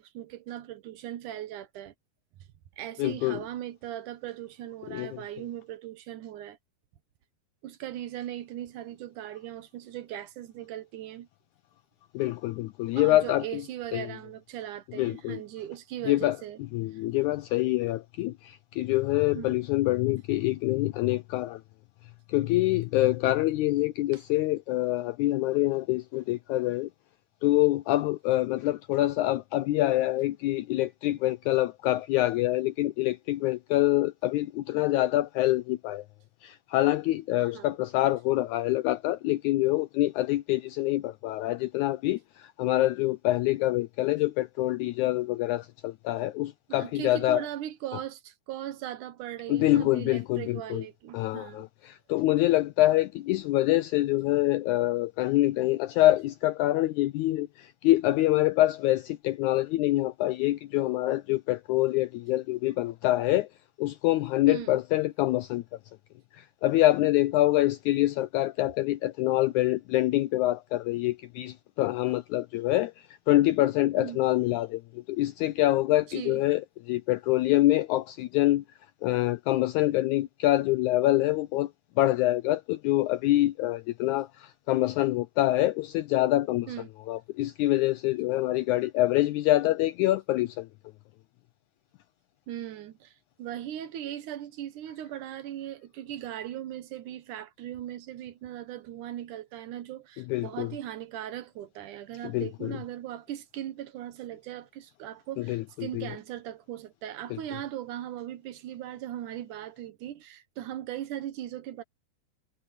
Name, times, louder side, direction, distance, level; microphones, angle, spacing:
voice 1, 0.0-1.9 2.8-6.6 7.6-11.3 13.0-16.6 16.9-17.0 19.3-19.6 37.4-37.7 46.7-51.7 64.5-64.8 74.0-74.2 76.1-76.4 86.7-86.9 92.5-111.8, right 12 dB, 70° right, 2.4 m, -39 dB
voice 2, 3.0-3.4 4.9-5.2 12.1-13.6 13.9-14.1 14.9-15.4 16.1-21.6 22.3-26.9 27.4-36.0 36.4-47.4 49.5-50.8 51.1-63.5 63.8-65.6 66.3-78.6 79.0-81.7 82.0-86.7 87.1-90.7 100.2-100.7 102.2-102.8 105.4-106.1 107.3-107.4, left 16 dB, 85° left, 1.7 m, -26 dB
omnidirectional pair, 3.9 m